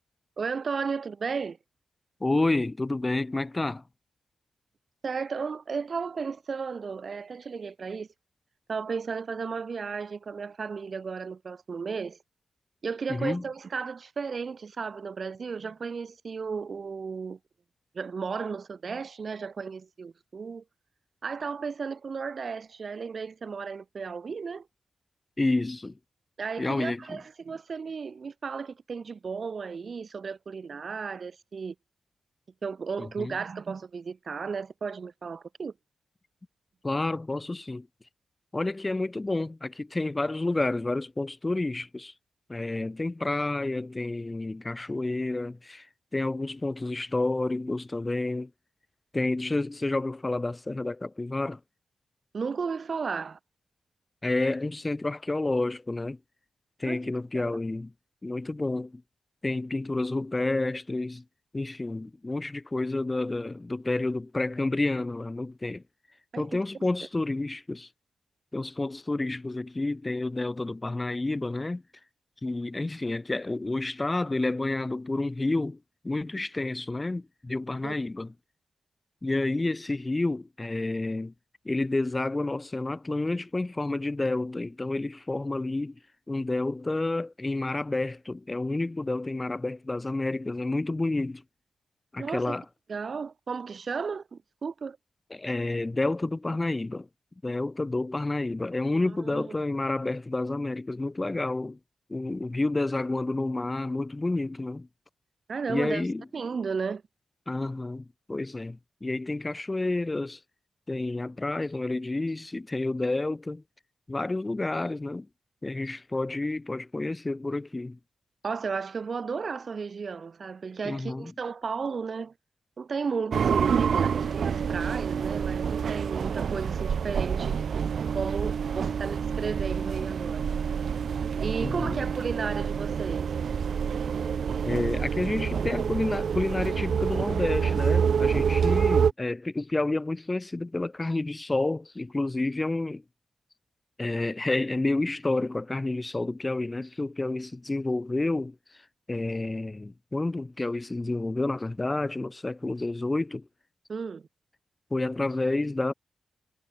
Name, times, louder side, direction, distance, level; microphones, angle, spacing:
voice 1, 0.4-1.6 5.0-8.1 8.7-12.2 12.8-17.4 17.9-20.6 21.2-24.7 26.4-31.7 32.6-35.7 52.3-53.4 56.8-57.0 57.3-57.4 66.3-66.6 77.8-77.9 92.2-92.6 92.9-95.0 99.0-99.5 105.5-106.0 106.3-107.0 118.4-122.3 122.8-127.6 128.1-130.5 131.4-133.3 153.9-154.3, right 5 dB, 45° right, 1.3 m, -34 dB
voice 2, 2.2-3.8 13.1-13.4 25.4-26.0 26.6-27.2 33.0-33.4 36.8-37.9 38.5-42.1 42.5-45.9 46.1-48.5 49.1-51.6 54.2-56.2 56.8-57.9 58.2-59.0 59.4-61.2 61.5-65.8 66.4-67.9 68.5-71.8 72.4-75.8 76.0-78.3 79.2-81.3 81.6-86.0 86.3-91.4 92.1-92.6 95.3-97.1 97.4-101.8 102.1-104.9 105.7-106.3 107.5-110.4 110.9-113.6 114.1-115.3 115.6-118.0 120.8-121.3 131.6-132.0 134.6-143.0 144.0-148.6 149.1-153.5 154.9-155.9, left 2 dB, 15° left, 2.2 m, -29 dB
sound 1, 123.3-139.1, right 7 dB, 65° right, 1.6 m, -27 dB
wide cardioid pair, 170°, 0 cm